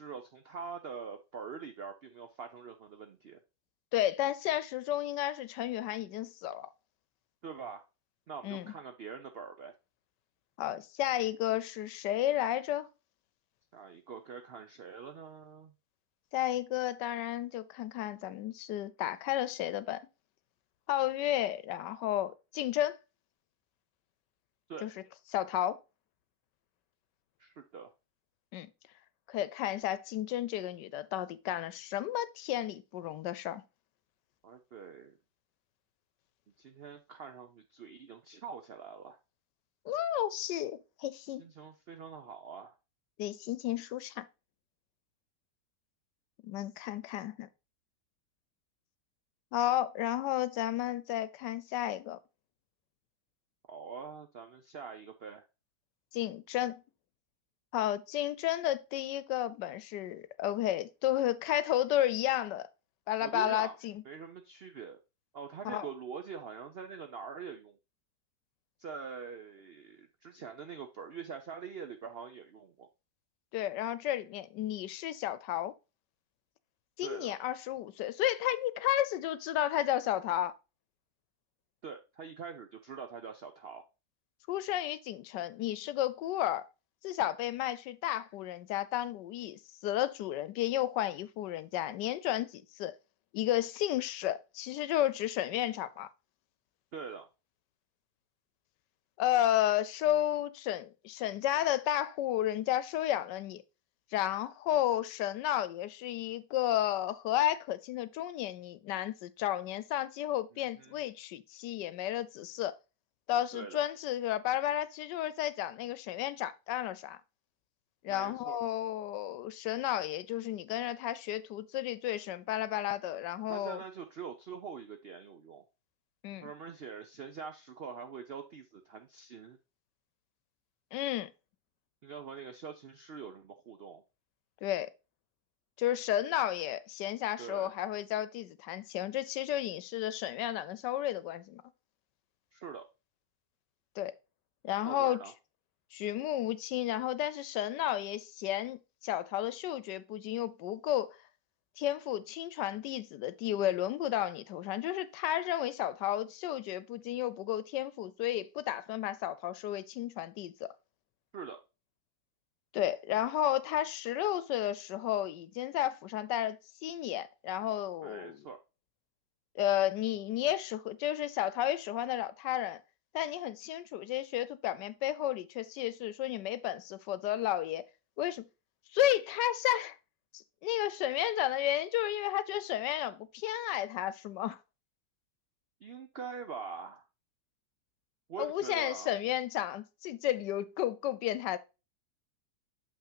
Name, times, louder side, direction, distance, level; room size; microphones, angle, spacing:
voice 1, 0.0-3.4 7.4-7.9 8.3-9.7 13.7-15.7 24.7-24.9 27.4-27.9 34.4-35.1 36.6-39.2 41.3-42.8 53.7-55.4 63.2-63.8 64.1-65.0 65.3-67.8 68.8-72.9 77.0-77.4 81.8-83.8 96.9-97.3 110.5-111.0 113.5-113.8 118.1-118.6 123.5-125.6 126.4-129.6 132.0-134.0 137.4-137.7 142.5-142.8 144.8-145.3 161.3-161.6 168.0-168.6 185.8-187.0 188.3-189.1, right 6 dB, 80° right, 0.5 m, -44 dB
voice 2, 3.9-6.7 8.4-8.7 10.6-12.9 16.3-20.0 20.9-23.0 24.8-24.9 25.3-25.8 28.5-28.7 29.3-33.6 39.9-41.4 43.2-44.2 46.4-47.5 49.5-52.2 56.1-56.8 57.7-62.7 63.1-64.0 65.6-65.9 73.5-75.7 77.0-80.5 84.5-86.7 87.0-92.9 93.3-96.1 99.2-103.6 104.1-112.7 113.3-117.2 118.0-123.8 126.2-126.5 130.9-131.3 134.6-134.9 135.8-141.6 144.0-144.1 144.6-145.2 145.9-151.2 151.8-160.5 162.7-168.4 169.6-172.8 173.1-177.8 178.2-178.4 178.9-180.0 180.6-184.6 188.4-191.6, left 13 dB, 85° left, 1.2 m, -32 dB
6.5 x 5.7 x 2.9 m
omnidirectional pair, 1.8 m